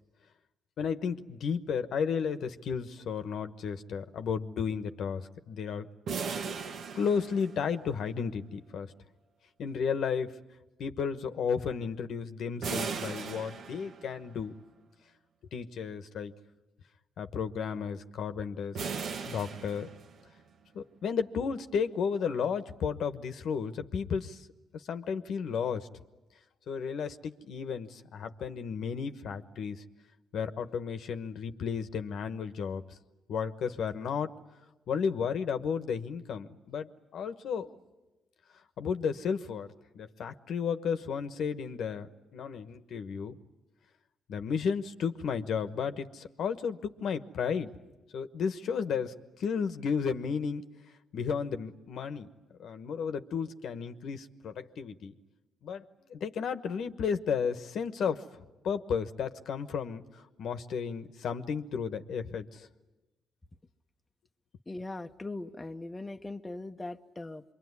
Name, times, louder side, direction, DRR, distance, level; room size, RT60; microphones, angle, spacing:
voice 1, 0.8-5.9 6.9-8.9 9.6-10.3 10.8-14.5 15.5-16.3 17.2-18.9 19.2-19.9 20.7-24.5 24.7-25.9 26.7-29.8 30.3-32.8 33.3-34.3 34.9-37.7 38.8-43.4 44.3-47.7 48.1-49.1 49.4-50.6 51.1-52.3 52.6-55.1 55.6-55.8 56.1-58.2 58.6-62.7, left 6 dB, 70° left, 9 dB, 1.1 m, -33 dB
sound 1, 6.1-7.9 12.6-14.3 18.8-20.4, right 5 dB, 65° right, 1.3 m, -37 dB
voice 2, 64.7-67.4, left 2 dB, 20° left, 5 dB, 0.9 m, -40 dB
26.0 x 23.0 x 9.6 m, 1.1 s
cardioid pair, 90°, 0 cm